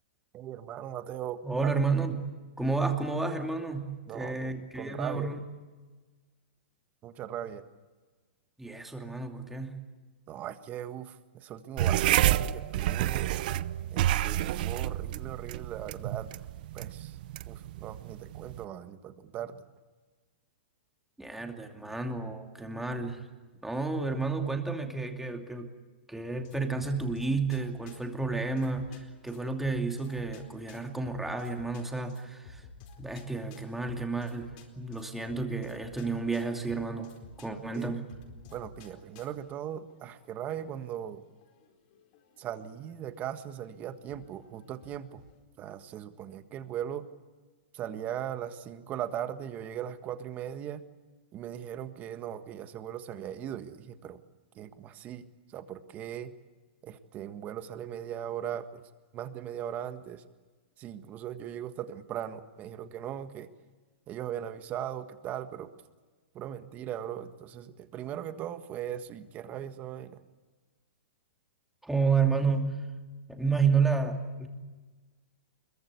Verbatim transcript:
Hey, hermano Mateo, Hola hermano, ¿cómo vas? ¿Cómo vas hermano? no, con, ¿Qué, qué hay con de nuevo, rabia, hermano? mucha rabia. ¿Y eso hermano? ¿Por qué? No, es que, uff, ese último Barcelona que tuvo estuvo horrible, horrible, la verdad. Pues, uff, no, ni te cuento, vale, ni para contarte. Mierda, hermano, qué mal. No, hermano, cuéntame qué, qué, qué, qué percances tuviste, cuál fue el problema, qué fue lo que hizo que cogieras como rabia, hermano. O sea, bestia, qué mal, qué mal. Lo siento que hayas tenido un viaje así, hermano. Sí, Cuéntame. bueno, pilla, primero que todo, ah, qué rabia cuando salí de casa, salí a tiempo, justo a tiempo. O sea, se suponía que el vuelo salía a las cinco de la tarde, yo llegué a las cuatro y media y me dijeron que no, que ya ese vuelo se había ido. Y yo dije, pero ¿qué? ¿Cómo así? O sea, ¿por qué este, un vuelo sale media hora, pues, más de media hora antes? Sí, incluso yo llego hasta temprano. Me dijeron que no, que ellos habían avisado, que tal, pero pff, pura mentira, bro. Entonces, eh, primero que todo fue eso y qué rabia esa vaina. Oh, hermano, me imagino la,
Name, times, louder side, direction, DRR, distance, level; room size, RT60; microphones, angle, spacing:
voice 1, 0.3-1.7 4.1-5.3 7.0-7.6 10.3-13.3 13.9-16.3 16.7-17.2 17.5-19.6 37.7-38.0 38.5-41.2 42.4-45.2 45.6-47.1 47.7-50.8 51.3-54.2 54.5-56.3 56.8-58.8 59.1-60.2 60.8-63.5 64.1-65.7 66.3-70.2, right 10 dB, 30° right, 10 dB, 1.6 m, -39 dB
voice 2, 1.4-2.3 2.6-5.4 8.6-9.8 21.2-23.3 23.6-25.7 26.1-32.6 33.0-38.1 71.8-72.8 73.3-74.5, right 4 dB, 5° right, 3 dB, 2.7 m, -31 dB
sound 1, 11.8-18.6, right 13 dB, 55° right, 0.7 m, -29 dB
sound 2, 26.3-45.4, left 4 dB, 45° left, 4.4 m, -54 dB
25.0 x 22.5 x 8.4 m, 1.3 s
hypercardioid pair, 140°, 6 cm